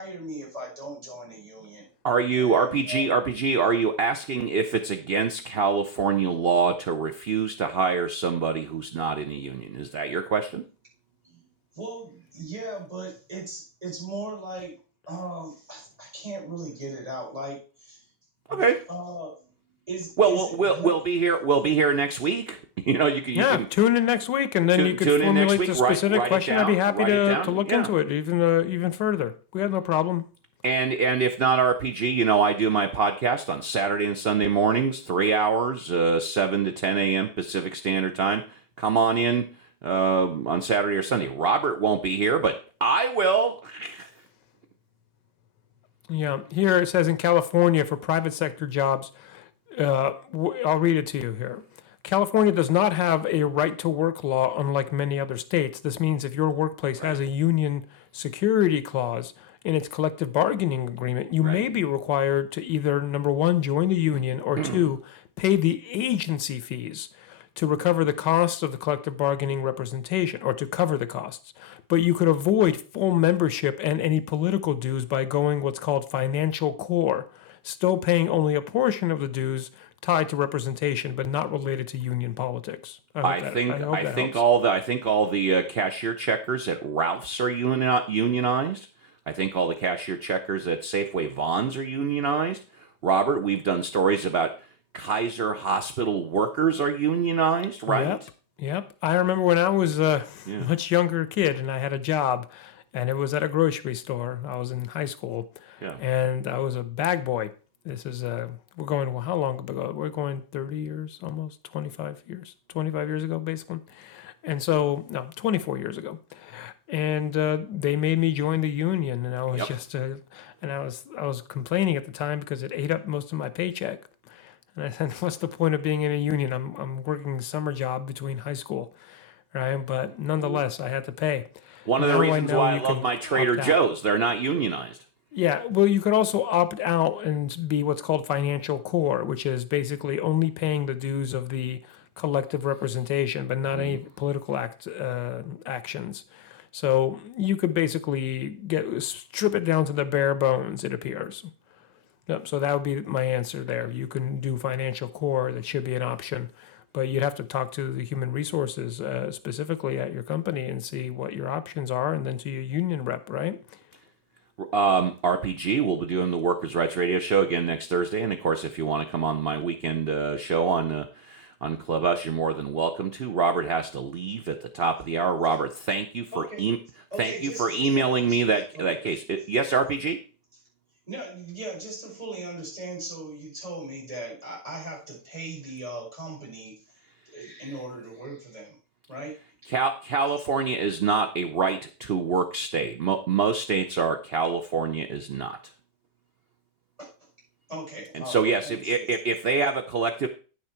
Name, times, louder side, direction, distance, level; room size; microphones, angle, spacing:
voice 1, 0.0-1.9 2.3-3.1 11.2-11.5 11.7-14.8 15.1-18.1 18.5-19.5 19.9-20.9 176.3-176.7 177.1-178.4 178.7-179.1 181.1-186.8 187.3-188.8 189.1-189.4 189.7-189.8 197.0-197.1 197.7-199.1, right 2 dB, 20° right, 5.3 m, -37 dB
voice 2, 2.0-10.7 18.5-18.8 20.2-23.7 24.7-27.9 30.6-44.1 57.0-57.2 61.4-61.6 64.6-64.8 83.2-94.5 94.9-98.3 100.5-100.7 105.8-106.0 119.5-119.7 130.0-130.6 131.9-135.0 143.7-144.0 164.6-176.8 177.2-180.2 189.7-195.6 198.1-200.3, right 5 dB, 65° right, 0.6 m, -25 dB
voice 3, 23.4-30.2 46.1-51.6 52.0-57.8 58.1-59.3 59.6-84.3 97.9-98.2 98.6-107.5 107.8-112.4 112.7-124.0 124.3-131.4 131.7-133.7 135.3-151.4 152.3-163.6, left 11 dB, 90° left, 1.4 m, -26 dB
9.6 x 6.3 x 4.4 m
omnidirectional pair, 1.8 m